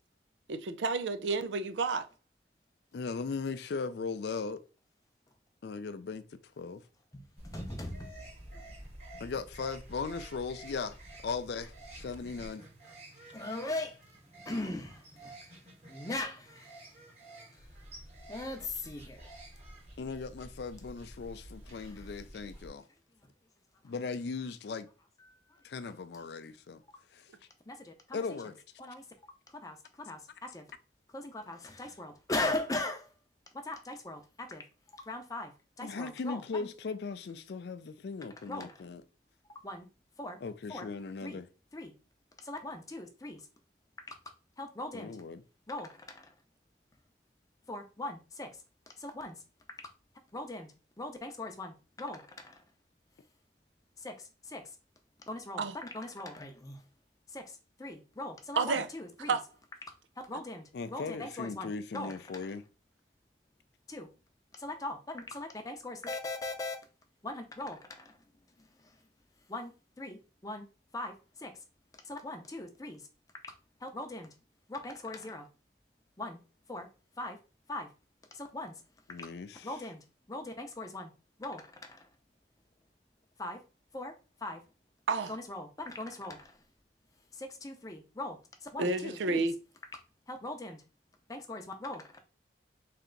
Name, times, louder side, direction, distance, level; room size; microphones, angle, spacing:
voice 1, 0.5-2.1 55.6-55.8 58.6-58.9 59.2-59.4 85.1-85.3 88.8-89.6, right 4 dB, 80° right, 0.5 m, -30 dB
voice 2, 2.9-4.6 5.6-6.2 6.6-6.8 9.2-11.0 11.2-12.7 20.0-22.8 23.8-24.8 25.6-26.8 27.1-27.3 28.1-28.6 35.8-39.0 40.4-41.5 44.9-45.4 60.7-62.6 79.1-79.8, left 4 dB, 65° left, 0.4 m, -38 dB
voice 3, 7.4-8.1 13.3-14.0 14.5-15.3 15.9-16.7 18.3-19.3 21.8-21.9 27.7-27.9 28.8-29.0 29.6-29.8 30.1-30.2 30.5-30.6 31.1-33.1 33.6-34.2 34.5-34.6 35.1-35.5 35.8-36.7 38.5-38.7 39.6-39.9 40.2-40.4 40.7-40.9 41.2-41.4 41.7-41.9 42.4-43.4 44.6-45.1 45.7-46.2 47.7-48.5 49.0-49.3 50.3-50.7 51.0-52.5 54.0-54.1 54.5-54.6 55.3-56.8 57.3-57.4 57.8-59.4 60.3-62.1 63.9-64.1 64.6-66.8 67.2-68.1 69.5-69.7 70.0-70.7 70.9-71.1 71.4-71.5 72.1-73.0 73.8-74.3 74.7-75.5 76.2-76.4 76.7-76.9 77.2-77.4 77.7-77.9 78.3-78.7 79.6-80.0 80.3-81.1 81.4-81.6 81.9-82.0 83.4-83.6 83.9-84.1 84.4-84.6 85.3-86.5 87.4-88.4 88.6-89.4 90.3-90.8 91.3-92.0, left 2 dB, 20° left, 0.6 m, -39 dB
sound 1, 7.4-22.7, right 1 dB, 35° right, 1.3 m, -50 dB
3.3 x 2.8 x 3.8 m
head